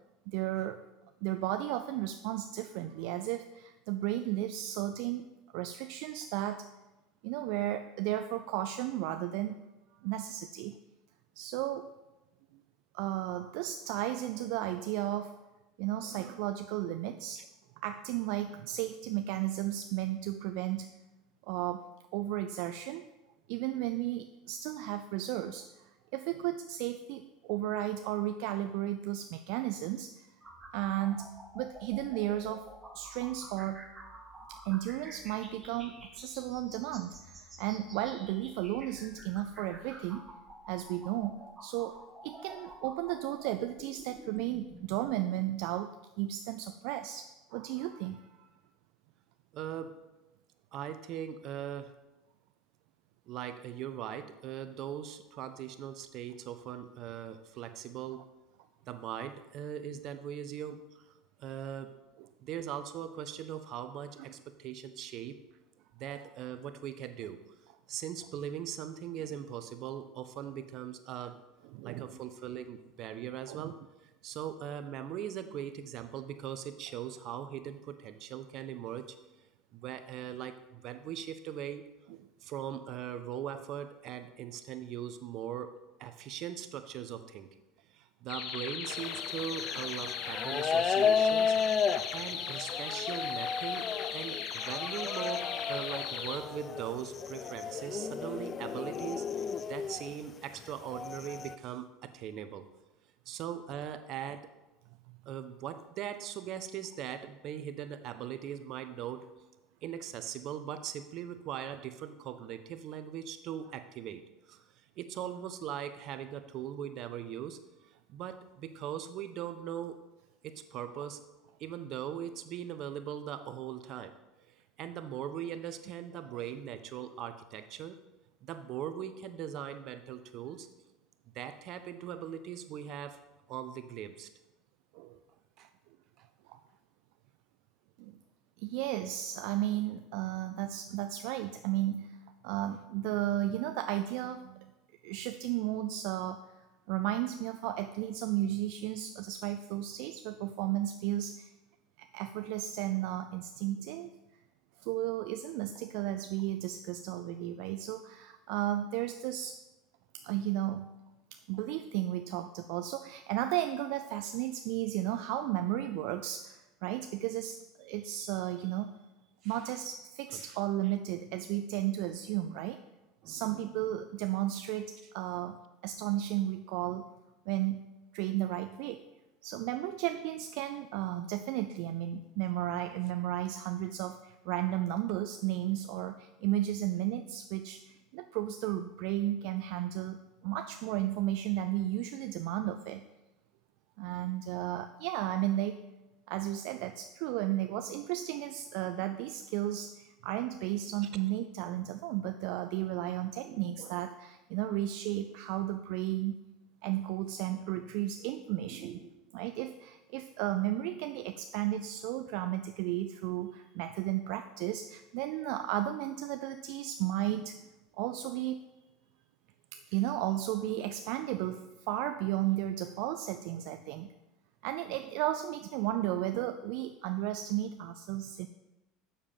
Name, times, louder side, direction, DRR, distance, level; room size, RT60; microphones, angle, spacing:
voice 1, 0.3-0.8 1.2-6.7 7.2-9.6 10.0-10.7 11.4-11.9 12.9-15.3 15.8-17.5 17.8-20.9 21.5-21.8 22.1-23.0 23.5-30.3 30.7-31.3 31.5-32.6 32.9-33.9 34.5-40.3 40.7-48.5 71.7-72.1 73.5-73.7 134.9-135.2 136.5-136.6 138.0-138.1 138.6-142.2 142.4-144.7 145.0-146.4 146.9-151.5 152.0-154.1 154.8-159.6 160.1-160.9 161.3-169.0 169.4-172.8 173.3-175.6 175.8-177.1 177.5-177.9 178.1-179.0 179.4-193.0 194.0-195.8 196.3-206.3 206.8-208.9 209.3-217.6 218.0-218.7 219.7-224.1 224.6-228.5, right 14 dB, 75° right, 8 dB, 0.4 m, -34 dB
voice 2, 16.0-16.5 23.7-23.8 49.5-50.0 50.7-52.0 53.3-58.3 58.9-62.0 62.4-65.4 65.8-67.4 67.9-71.4 71.8-73.8 74.2-79.2 79.7-81.8 82.4-85.7 86.0-87.5 87.9-102.7 103.3-104.5 105.3-109.3 109.8-114.6 115.0-117.6 118.1-120.0 120.4-121.2 121.6-124.2 124.8-128.0 128.4-130.7 131.3-133.2 133.5-134.3 135.6-135.7 136.2-136.3 169.4-169.7 170.3-170.6 173.2-173.7 203.4-203.9 208.7-209.1 226.3-226.5, right 10 dB, 55° right, 10 dB, 0.8 m, -40 dB
sound 1, 30.4-45.4, right 2 dB, 20° right, 1.9 m, -51 dB
sound 2, 88.3-96.4, left 7 dB, 60° left, 1.0 m, -38 dB
sound 3, 88.9-100.1 100.8-101.5, left 6 dB, 35° left, 0.5 m, -33 dB
7.1 x 6.8 x 5.6 m, 1.0 s
supercardioid pair, 100°, 0 cm